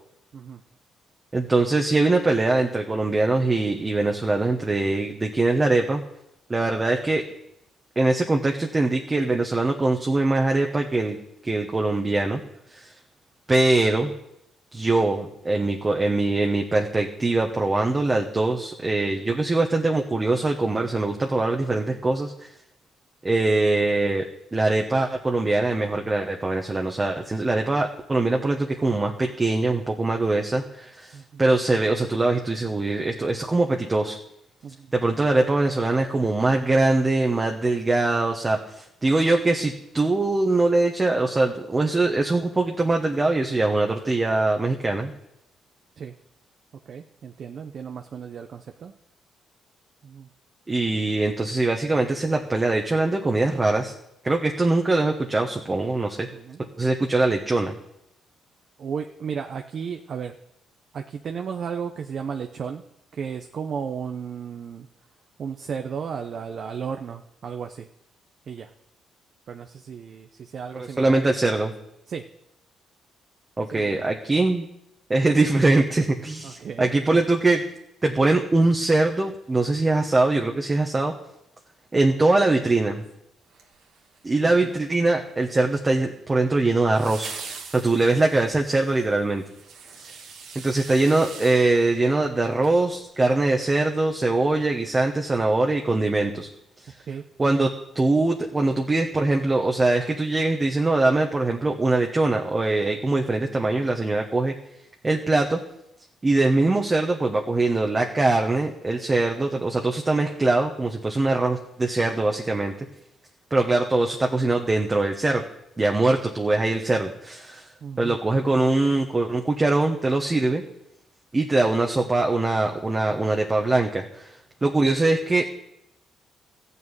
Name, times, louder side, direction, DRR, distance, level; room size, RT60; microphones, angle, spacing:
voice 1, 1.3-6.0 6.5-7.2 7.9-11.2 11.4-12.4 12.7-12.9 13.5-14.1 14.7-22.5 23.2-24.2 24.5-34.2 34.9-45.1 50.7-53.9 54.2-56.3 56.8-57.7 70.8-71.7 73.6-74.7 75.1-77.6 78.0-81.1 81.9-83.0 84.2-87.3 87.7-89.4 90.0-90.1 90.6-96.5 97.4-104.5 105.0-105.6 106.2-112.7 113.5-115.4 115.8-117.7 118.0-120.6 121.3-124.3 124.6-125.5, right 2 dB, 25° right, 2 dB, 1.4 m, -22 dB
voice 2, 46.9-48.9 50.0-50.3 56.3-56.6 58.8-60.4 60.9-62.8 63.1-64.9 65.4-67.9 68.5-68.7 69.5-71.2 72.1-72.2 73.7-74.1 76.4-77.2 84.4-84.7 97.1-97.2 117.8-118.2, right 6 dB, 55° right, 4 dB, 0.9 m, -34 dB
sound 1, 83.5-84.4 86.9-92.8 93.1-93.2, right 5 dB, 80° right, 2.1 m, -42 dB
14.0 x 6.9 x 9.1 m, 0.81 s
cardioid pair, 90°, 0 cm